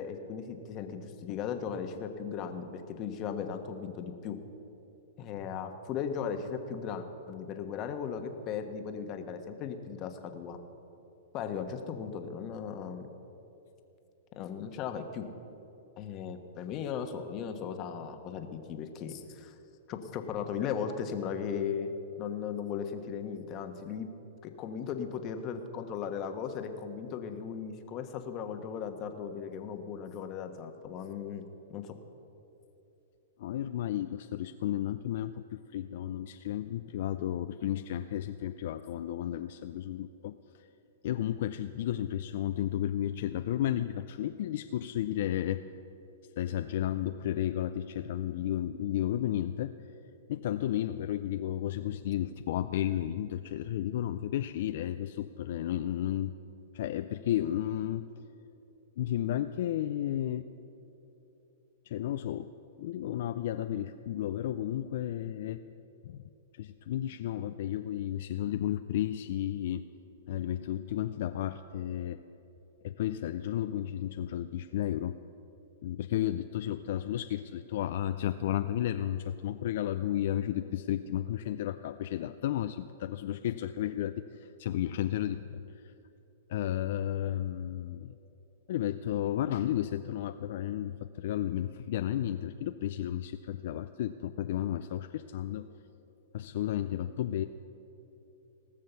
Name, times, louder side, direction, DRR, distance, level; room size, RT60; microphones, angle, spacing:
voice 1, 0.0-4.4 5.2-10.6 11.3-13.1 14.3-15.3 16.0-19.5 19.9-24.1 24.4-31.4 31.7-32.0, left 7 dB, 35° left, 6 dB, 1.1 m, -37 dB
voice 2, 33.4-40.7 41.0-45.6 46.4-49.7 50.3-56.3 56.7-58.1 59.0-60.5 61.9-62.5 62.8-65.6 66.0-66.3 66.6-69.8 70.3-72.2 72.8-75.2 75.8-85.9 86.5-88.1 88.7-95.7 96.3-97.4, left 12 dB, 65° left, 9 dB, 0.4 m, -33 dB
18.5 x 6.6 x 6.8 m, 3.0 s
hypercardioid pair, 130°, 0 cm